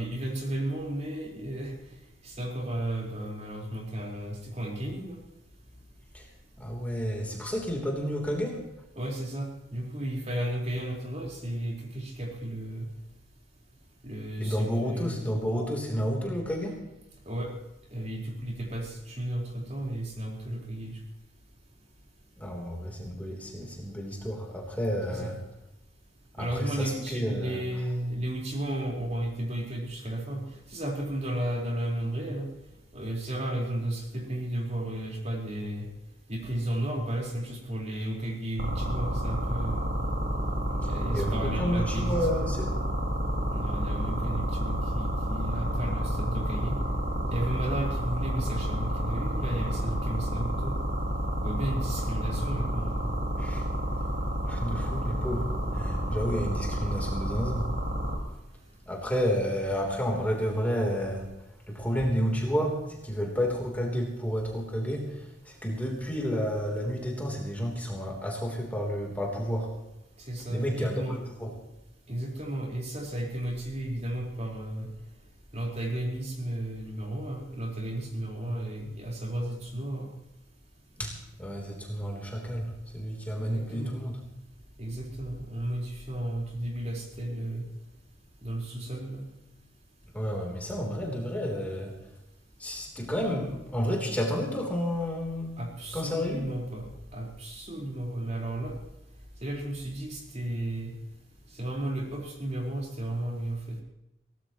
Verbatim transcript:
Ils viennent sauver le monde, mais euh, c'est encore euh, bah, malheureusement qu'un. C'était quoi, un genin? Ah ouais, c'est pour ça qu'il n'est pas devenu Hokage? Ouais, c'est ça. Du coup, il fallait un Hokage en attendant, c'est Kakashi qui a pris le. le Et dans Boruto, c'est dans Boruto, c'est Naruto le Hokage? Ouais, et du coup, il était passé tuné entre temps et c'est Naruto le Hokage. Du coup. Ah, en vrai, c'est une, belle, c'est, c'est une belle histoire. Après. Euh... Alors, Après, moi, les, les, les, les Uchiwa auront été boycottés jusqu'à la fin. C'est un peu comme dans, la, dans le monde réel. Hein. Euh, c'est rare, dans certains pays, de voir, euh, je sais pas, des, des présidents noirs. Bah là, c'est la même chose pour les Hokage et Uchiwa. C'est un peu. C'est pas rien de la Chine. Non, il n'y avait aucun Uchiwa qui, qui a atteint le stade d'Hokage. Il y avait Madara qui voulait, mais Sachiko qui l'a eu. Là, il y avait Sasuke et Naruto. On voit bien une discrimination. De fou, les pauvres. J'avoue, il y a une discrimination de zinzin. Après, euh, après, en vrai de vrai, euh, le problème des Uchiwa, c'est qu'ils veulent pas être Hokage pour être Hokage. C'est que depuis la, la nuit des temps, c'est des gens qui sont assoiffés par le, par le pouvoir. C'est ça. Des mecs qui adorent le pouvoir. Exactement. Et ça, ça a été motivé évidemment par euh, l'antagonisme numéro un. L'antagonisme numéro un, à savoir Zetsuno. Hein. Ouais, Zetsuno, le chacal. C'est lui qui a manipulé tout le monde. Exactement, en modifiant en tout début la stèle euh, dans le sous-sol. Ouais, ouais, mais ça en vrai, de vrai, euh, c'était quand même. En vrai, tu t'y attendais toi quand, quand ça arrive? Absolument pas, absolument pas. Mais alors là, c'est là que je me suis dit que c'était. C'est vraiment le Ops numéro un, c'était vraiment lui en fait.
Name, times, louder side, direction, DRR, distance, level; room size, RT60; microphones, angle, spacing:
voice 1, 0.0-1.7 2.2-5.2 9.0-12.9 14.0-15.1 17.3-17.5 17.9-20.9 25.1-25.3 26.4-30.4 30.7-32.5 32.9-35.8 36.3-39.9 40.8-42.2 43.5-46.7 47.3-50.8 51.4-53.0 70.3-71.2 72.1-74.9 75.5-80.1 83.3-83.9 84.8-87.6 88.4-89.2 95.6-96.8 97.1-98.8 99.4-100.9 101.5-103.8, right 1 dB, 35° right, -1 dB, 4.3 m, -33 dB
voice 2, 6.6-8.6 14.4-16.8 22.4-25.4 26.4-27.8 40.8-42.7 53.4-53.6 54.4-57.7 58.8-61.3 61.7-69.8 70.5-71.6 81.0-84.2 90.1-92.0 92.6-95.6 95.9-96.5, equal, 10° left, -1 dB, 3.4 m, -31 dB
sound 1, 38.6-58.1, equal, 70° right, 5.0 m, -30 dB
23.0 x 18.5 x 3.0 m, 0.92 s
head